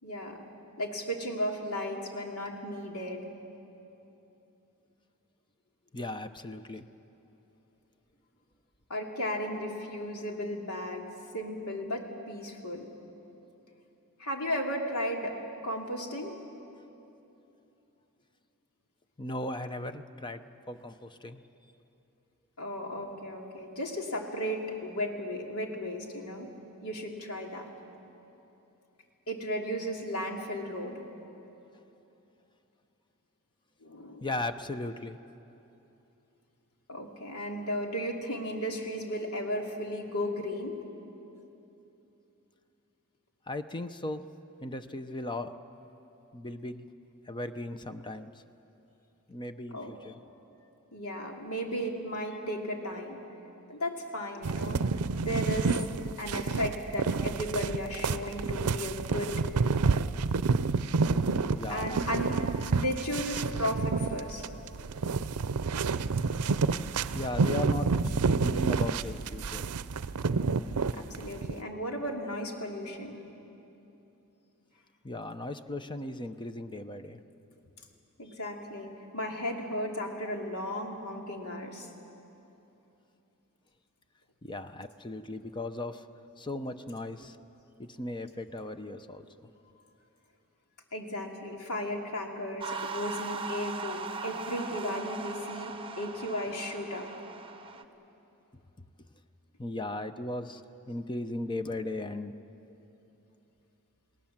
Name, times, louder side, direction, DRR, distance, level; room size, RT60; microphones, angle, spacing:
voice 1, 0.0-0.4 0.8-3.2 8.9-11.0 11.3-12.9 14.2-15.4 15.6-16.3 22.6-26.5 26.8-27.7 29.3-31.0 33.8-34.3 36.9-40.8 49.7-50.0 50.9-53.2 53.7-54.8 55.2-55.7 56.2-59.3 61.7-62.4 62.7-64.4 70.9-73.2 78.2-81.9 90.9-97.1, equal, 75° left, 1 dB, 2.6 m, -35 dB
voice 2, 5.9-6.8 19.2-20.4 20.7-21.4 34.2-35.2 43.5-44.2 44.6-45.5 46.3-46.9 47.3-48.3 49.3-50.1 61.5-62.0 67.1-67.9 68.4-69.6 70.7-70.8 75.0-77.2 84.4-86.0 86.4-87.4 87.8-89.5 99.6-100.6 100.9-102.3, left 2 dB, 20° left, 9 dB, 0.7 m, -37 dB
sound 1, 54.4-71.5, right 4 dB, 90° right, 0.6 m, -29 dB
sound 2, 92.6-97.8, right 4 dB, 25° right, 1.0 m, -39 dB
29.0 x 18.5 x 7.4 m, 3.0 s
head